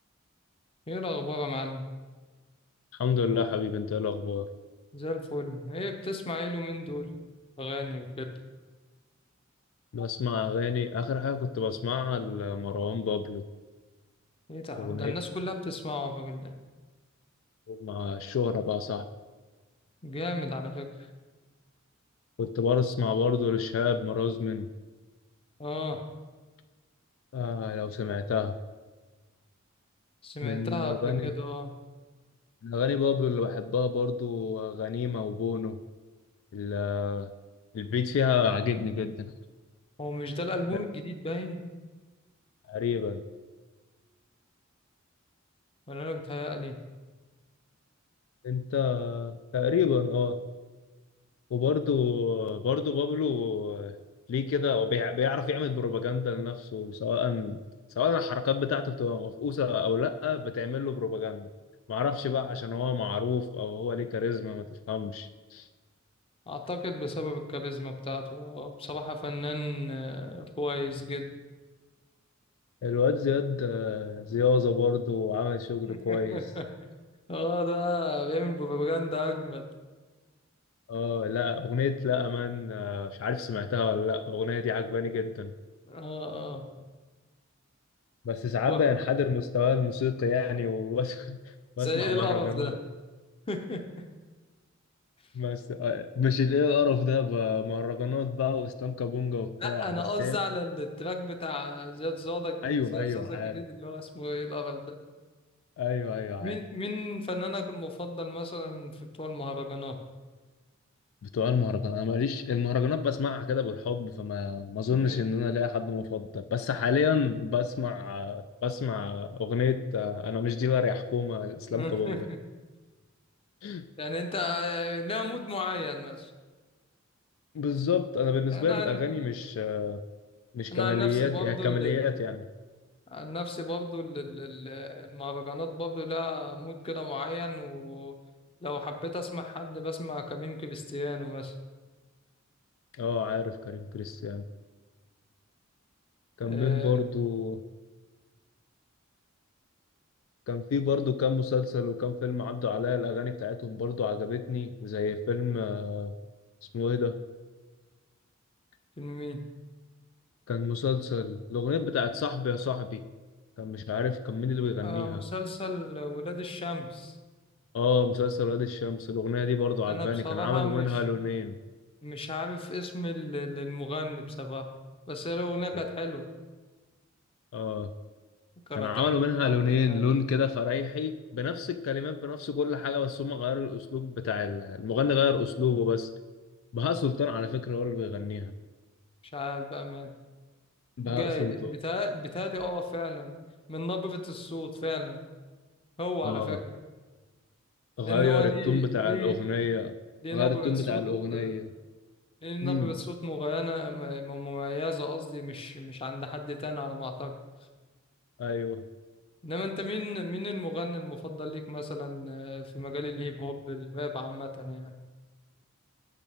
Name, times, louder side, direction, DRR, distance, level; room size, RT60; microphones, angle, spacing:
voice 1, 0.9-1.9 4.9-7.1 7.6-8.3 14.5-16.5 20.0-20.9 25.6-26.0 30.2-31.7 40.0-41.6 45.9-46.8 66.5-71.3 75.9-76.7 77.3-79.7 85.9-86.7 88.7-88.8 91.8-92.8 93.5-94.0 99.6-104.9 106.4-110.0 114.9-115.2 121.7-122.4 124.0-126.3 128.5-129.0 130.7-132.0 133.1-138.1 138.6-141.5 146.4-146.9 159.0-159.4 164.8-167.1 169.9-171.0 172.0-174.7 175.1-176.2 178.7-179.6 179.9-180.0 189.3-190.1 191.0-193.4 193.7-195.2 196.0-196.8 198.0-199.4 200.2-201.0 201.3-201.5 202.4-207.3 209.4-214.9, left 2 dB, 25° left, 5 dB, 0.6 m, -34 dB
voice 2, 3.0-4.5 9.9-13.4 14.8-15.1 17.7-19.1 22.4-24.7 27.3-28.5 30.4-31.3 32.6-35.8 36.5-37.3 37.7-39.3 40.7-40.8 42.7-43.2 48.4-50.4 51.5-54.0 54.3-57.6 58.0-61.5 61.9-65.7 72.8-76.4 80.9-85.5 88.3-91.4 91.8-92.8 95.3-100.4 102.6-103.6 105.8-106.6 111.2-122.3 123.6-123.8 127.5-130.0 130.5-132.5 143.0-144.4 146.4-147.6 150.5-156.1 156.7-157.1 160.5-163.0 163.6-165.2 167.7-171.6 175.7-175.8 177.5-177.9 178.8-186.1 186.7-188.5 191.0-191.7 196.2-196.6 198.0-199.9 200.3-201.7 202.6-202.9 208.4-208.8, left 6 dB, 75° left, 10 dB, 0.3 m, -29 dB
8.7 x 6.3 x 3.5 m, 1.3 s
head